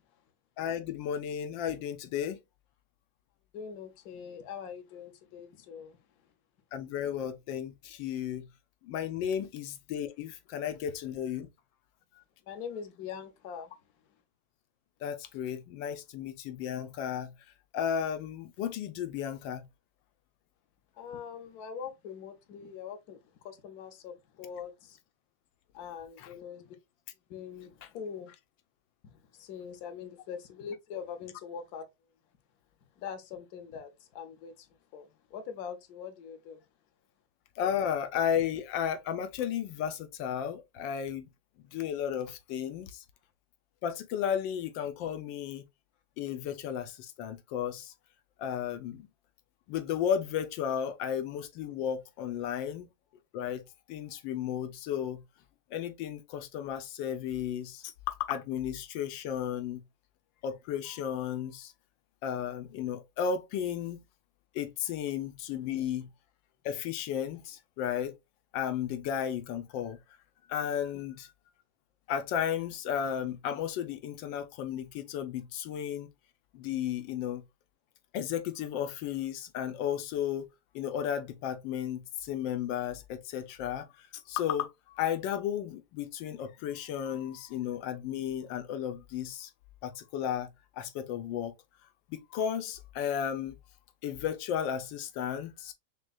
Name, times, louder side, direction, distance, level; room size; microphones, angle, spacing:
voice 1, 0.6-2.4 6.7-8.5 8.8-11.5 15.0-17.3 17.7-19.7 26.2-26.3 37.6-41.3 41.7-43.0 43.8-45.6 46.2-47.9 48.4-49.1 49.7-52.9 53.3-53.6 53.9-55.2 55.7-59.8 60.4-61.7 62.2-64.0 64.5-66.1 66.6-68.1 68.5-70.0 70.5-71.3 72.1-76.1 76.5-77.4 78.1-80.5 80.7-89.5 89.8-90.5 90.8-91.5 92.1-93.5 94.0-95.7, left 9 dB, 85° left, 1.3 m, -34 dB
voice 2, 3.5-6.0 12.5-13.7 21.0-23.2 23.4-25.0 25.7-26.8 27.3-28.4 29.3-31.8 33.0-36.6, left 7 dB, 60° left, 1.2 m, -43 dB
6.3 x 2.2 x 2.3 m
omnidirectional pair, 2.0 m